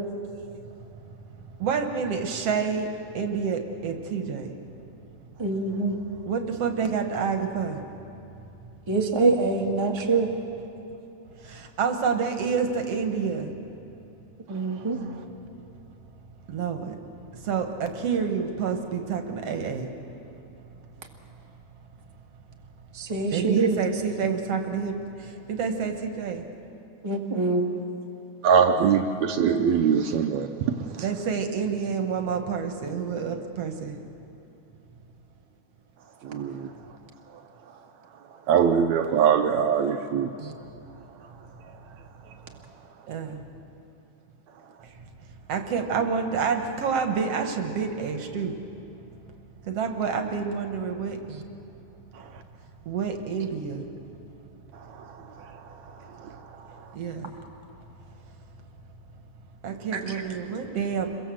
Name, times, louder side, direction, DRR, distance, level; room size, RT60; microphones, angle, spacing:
voice 1, 1.4-4.5 6.3-7.9 11.4-13.5 16.5-17.0 17.3-19.9 23.3-26.5 28.8-28.9 31.0-34.0 40.4-40.5 43.1-43.4 44.8-45.1 45.5-48.5 49.6-51.4 52.9-53.9 56.9-57.3 59.6-61.1, right 6 dB, 60° right, 6 dB, 2.2 m, -28 dB
voice 2, 5.4-6.0 8.9-10.3 14.5-15.0 22.9-23.8 27.0-27.7 59.9-60.0, right 3 dB, 10° right, 1 dB, 1.5 m, -24 dB
voice 3, 28.4-30.5 36.3-36.7 38.5-40.3, right 7 dB, 75° right, 6 dB, 2.0 m, -22 dB
28.5 x 23.0 x 7.7 m, 2.8 s
omnidirectional pair, 3.5 m